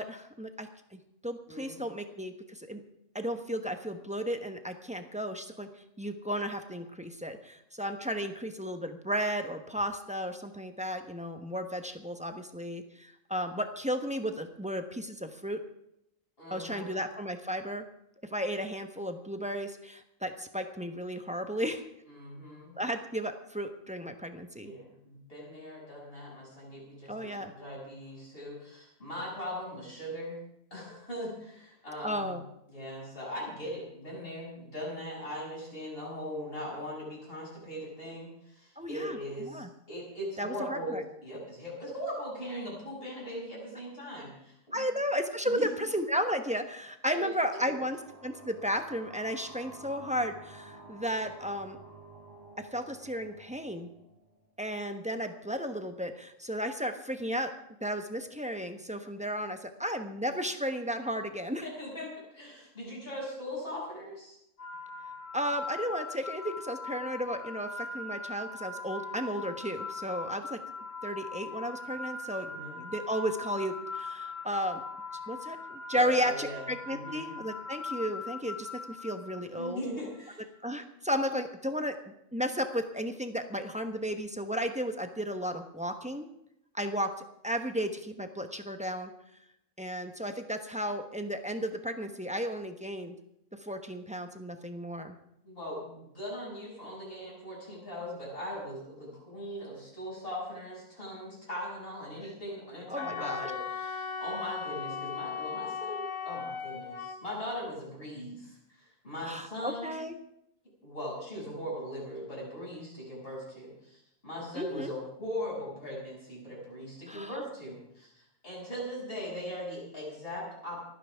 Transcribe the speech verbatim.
I'm like, "I I don't please don't make me because it I don't feel good. I feel bloated and I can't go." She's going, "You're gonna have to increase it." So I'm trying to increase a little bit of bread or pasta or something like that, you know, more vegetables, obviously. Um, what killed me was the were pieces of fruit. I was trying to do Mhm. that for my fiber. If I ate a handful of blueberries, that spiked me really horribly. I had to give up fruit during my pregnancy. Yeah, been there, done that. My son gave me Oh, gestational yeah. diabetes too. My problem was sugar. Um, Oh. yeah, so I get it. Been there, done that. I understand the whole not wanting to be constipated thing. Oh, It yeah, yeah. is it it's That was the hard part. horrible. Yep, it's h it's horrible carrying a poop and a baby at the same time. I know, especially when they're pressing down like ya. I remember I once went to the bathroom and I strained so hard that, um, I felt a searing pain, and then I bled a little bit, so I started freaking out that I was miscarrying, so from there on, I said, "I am never straining that hard again." Did you try stool softeners? Um, I didn't wanna take anything 'cause I was paranoid about, you know, affecting my child 'cause I was old I'm older too, so I was, like, thirty-eight when I was pregnant, so Mhm. they always call you, um, g what's that? Yeah, Geriatric yeah. pregnancy? I Mhm. was like, "Thank you, thank you." It just makes me feel really old. I was like, "Ugh." So I'm like going, "Don't wanna mess up with anything that might harm the baby," so what I did was I did a lot of walking. I walked every day to keep my blood sugar down, and so I think that's how in the end of the pregnancy, I only gained the fourteen pounds and nothing more. Well, good on you for only gaining fourteen pounds, but I was the queen of stool softeners, Tums, Tylenol, and anything Oh my gosh. antibiotic. Oh my goodness, 'cause my when my son oh my goodness. My daughter was a breeze. My son Okay. well, she was a horrible delivery, but a breeze to give birth to. My son was Mhm. a horrible pregnancy, but a breeze to give birth to. And to this day, they are the exact op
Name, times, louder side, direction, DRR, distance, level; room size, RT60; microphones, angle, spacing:
voice 1, 0.0-2.8 3.1-5.7 6.0-15.6 16.5-17.8 18.3-21.8 22.8-24.7 27.1-27.5 32.0-32.4 38.8-39.2 39.4-39.7 40.4-41.0 44.7-48.0 48.2-51.8 52.7-53.9 54.6-57.5 57.8-61.6 65.3-70.6 71.0-72.5 72.8-74.8 75.3-79.8 80.6-82.0 82.3-86.3 86.7-87.1 87.4-89.1 89.8-93.1 93.6-95.1 102.9-103.5 109.2-110.1 114.5-114.9 117.1-117.3, equal, 5° right, 6 dB, 0.9 m, -34 dB
voice 2, 1.5-1.8 16.4-16.9 22.1-22.8 24.6-30.4 30.7-32.4 32.7-44.9 45.5-45.7 47.1-47.3 47.7-47.8 61.6-64.4 72.4-72.8 75.9-77.4 79.5-80.4 95.4-110.0 110.8-120.8, equal, 45° left, -5 dB, 6.8 m, -40 dB
sound 1, 47.2-54.7, right 2 dB, 25° right, 5.0 m, -51 dB
sound 2, 64.6-79.7, left 3 dB, 70° left, 2.4 m, -41 dB
Wind instrument woodwind instrument, 103.0-107.2, left 6 dB, 85° left, 2.1 m, -37 dB
29.0 x 10.0 x 3.5 m, 0.78 s
omnidirectional pair, 1.4 m